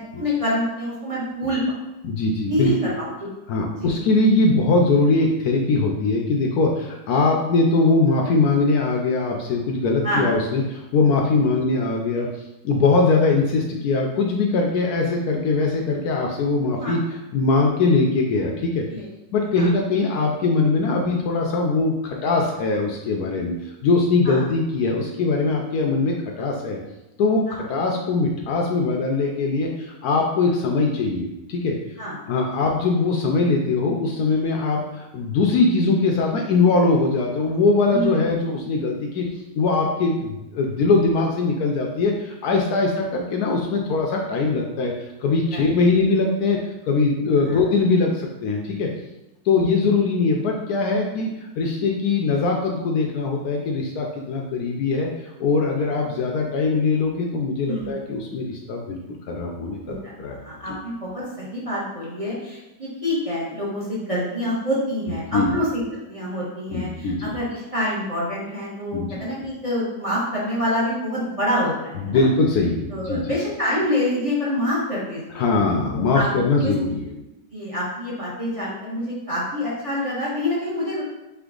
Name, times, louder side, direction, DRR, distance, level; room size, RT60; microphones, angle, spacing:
voice 1, 0.0-1.7 2.5-3.3 3.8-3.9 10.0-10.3 16.7-16.9 18.9-19.0 19.6-19.7 24.3-24.4 27.5-27.6 32.0-32.2 37.9-38.3 45.5-45.6 47.5-47.6 49.5-49.6 57.7-57.9 59.8-59.9 60.4-65.7 65.9-72.3 72.9-75.4 75.9-76.7 77.5-81.0, left 1 dB, 25° right, -7 dB, 1.0 m, -26 dB
voice 2, 2.0-2.9 3.5-12.3 12.6-17.0 17.3-18.9 19.3-26.8 27.2-31.8 32.3-39.2 39.5-44.9 45.2-46.6 46.9-48.9 49.4-51.3 51.6-55.1 55.4-59.0 59.3-59.8 60.2-60.4 60.7-60.8 65.3-65.5 66.7-67.4 68.9-69.2 72.0-73.3 75.3-77.1, left 3 dB, 70° left, 1 dB, 1.0 m, -21 dB
3.8 x 3.5 x 3.7 m, 0.96 s
omnidirectional pair, 1.8 m